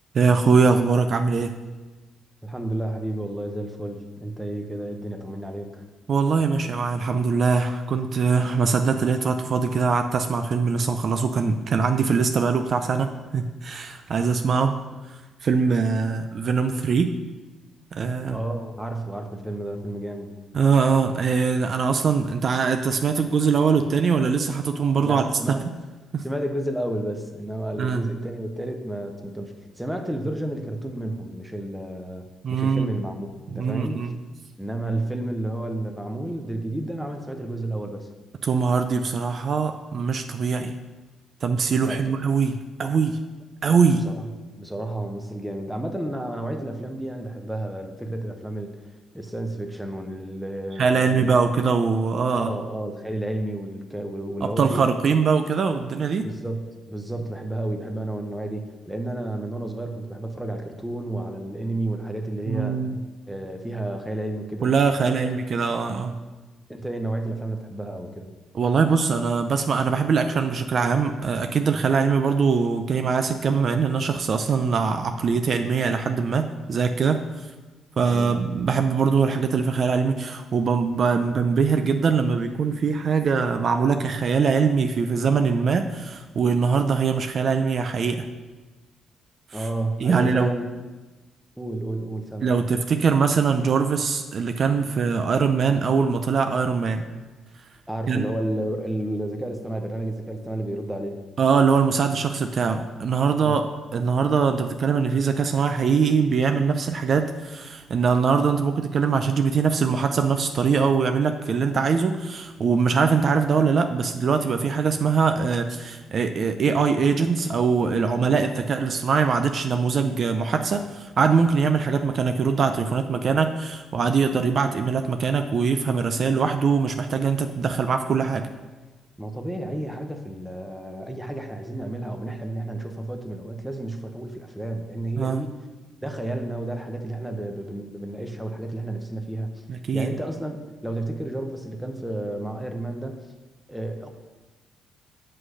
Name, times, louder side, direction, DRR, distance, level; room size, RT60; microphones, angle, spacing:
voice 1, 0.1-1.5 6.1-14.8 15.4-17.1 17.9-18.4 20.5-25.2 26.1-26.2 27.8-28.0 32.4-32.9 33.5-34.1 38.4-40.8 41.4-43.2 43.6-44.0 50.8-52.5 54.6-56.3 62.5-63.0 64.6-66.1 68.5-77.2 78.0-88.3 89.5-89.7 90.0-90.5 92.4-97.1 98.1-98.3 101.4-103.6 103.9-128.4 135.2-135.4 139.7-140.1, right 5 dB, 50° right, 6 dB, 0.4 m, -22 dB
voice 2, 2.4-5.8 18.3-20.3 25.0-25.6 26.2-32.2 32.5-34.0 34.6-38.1 41.8-42.0 44.1-44.2 44.6-48.7 49.1-51.5 52.3-54.8 56.2-62.8 63.3-64.7 65.2-65.3 66.7-68.3 78.1-78.3 89.5-90.6 91.6-92.5 97.9-101.2 103.4-103.6 129.2-135.5 136.0-139.5 139.9-143.2 143.7-144.1, right 1 dB, 5° right, 4 dB, 0.8 m, -31 dB
7.7 x 3.2 x 6.2 m, 1.2 s
cardioid pair, 90°, 0 cm